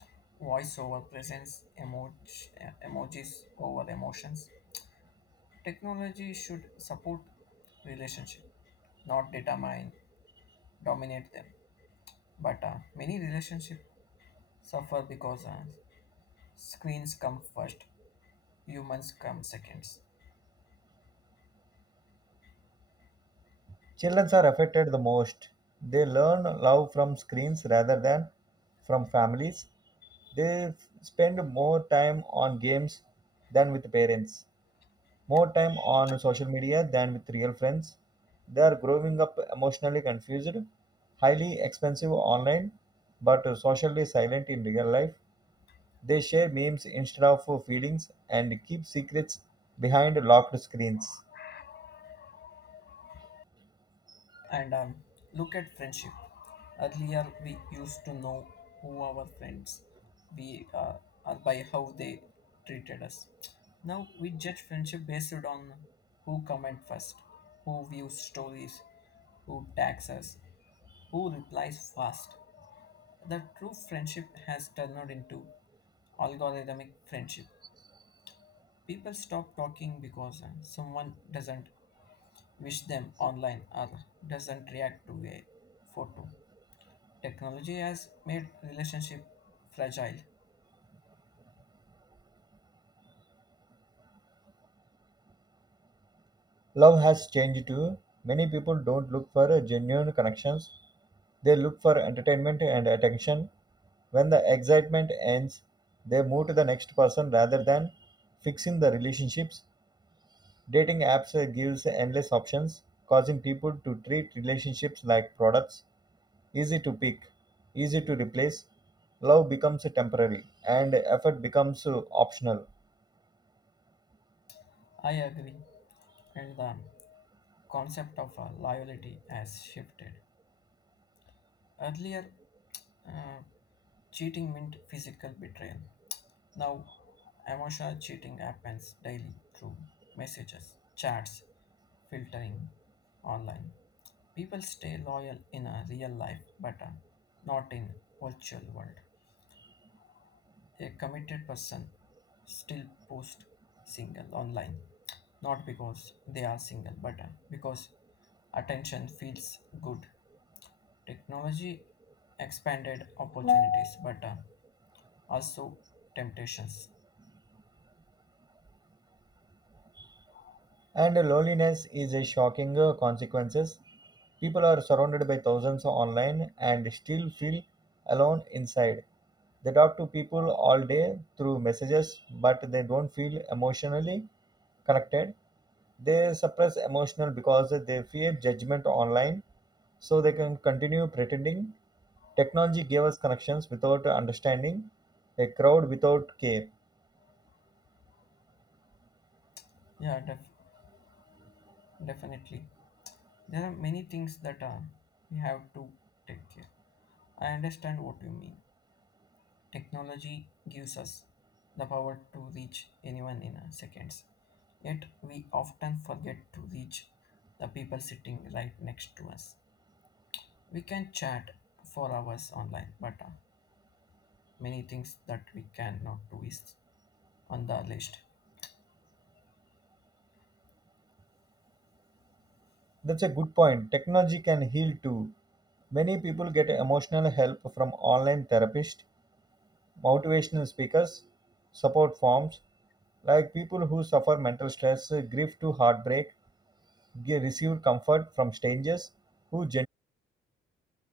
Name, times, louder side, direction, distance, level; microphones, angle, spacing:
voice 1, 0.4-4.5 4.7-4.8 5.6-7.3 7.8-8.4 9.0-10.0 10.8-11.5 12.4-13.8 14.6-15.7 16.6-17.8 18.7-20.0 30.2-30.3 36.1-36.2 51.0-53.4 54.4-55.0 55.3-59.8 60.3-62.3 62.6-63.5 63.8-65.9 66.3-70.4 71.1-75.6 76.1-77.5 78.3-78.6 78.9-81.7 82.6-85.5 85.9-86.3 87.2-89.3 89.7-90.2 124.5-124.6 124.9-125.8 126.2-127.2 127.7-130.2 131.8-132.3 132.7-133.4 134.1-136.2 136.6-136.9 137.4-139.9 140.1-140.7 141.0-141.4 142.1-142.7 143.2-143.7 144.4-147.0 147.4-148.9 150.8-151.9 152.5-153.3 153.9-154.8 155.1-157.9 158.5-160.1 161.1-161.8 162.4-164.4 165.3-165.8 166.1-166.9 170.3-170.6 180.3-180.7 192.2-192.4 200.0-200.8 201.3-201.4 201.8-202.7 203.1-203.2 203.4-204.9 205.3-206.0 206.3-206.7 207.4-208.6 209.7-211.2 211.7-214.2 214.8-217.1 217.6-219.5 220.3-221.5 221.9-223.4 224.6-226.6 227.5-228.2 228.6-228.7, left 8 dB, 55° left, 6.6 m, -38 dB
voice 2, 24.0-25.3 25.8-28.3 28.9-29.6 30.4-30.8 31.2-33.0 33.5-34.4 35.3-37.9 38.5-40.7 41.2-42.7 43.2-45.1 46.0-49.4 49.8-51.2 70.9-71.0 96.7-98.0 98.2-100.7 101.4-103.5 104.1-105.6 106.1-107.9 108.4-109.5 110.7-112.8 113.1-115.7 116.5-117.2 117.7-118.6 119.2-122.6 170.9-173.7 174.4-177.6 178.1-179.0 179.6-184.3 184.9-185.3 186.0-189.4 190.1-191.7 192.4-194.9 195.4-196.7 233.0-235.3 235.9-238.9 240.0-241.3 241.8-242.6 243.2-246.3 247.1-249.1 249.5-249.9, right 3 dB, 20° right, 7.5 m, -26 dB
cardioid pair, 90°, 20 cm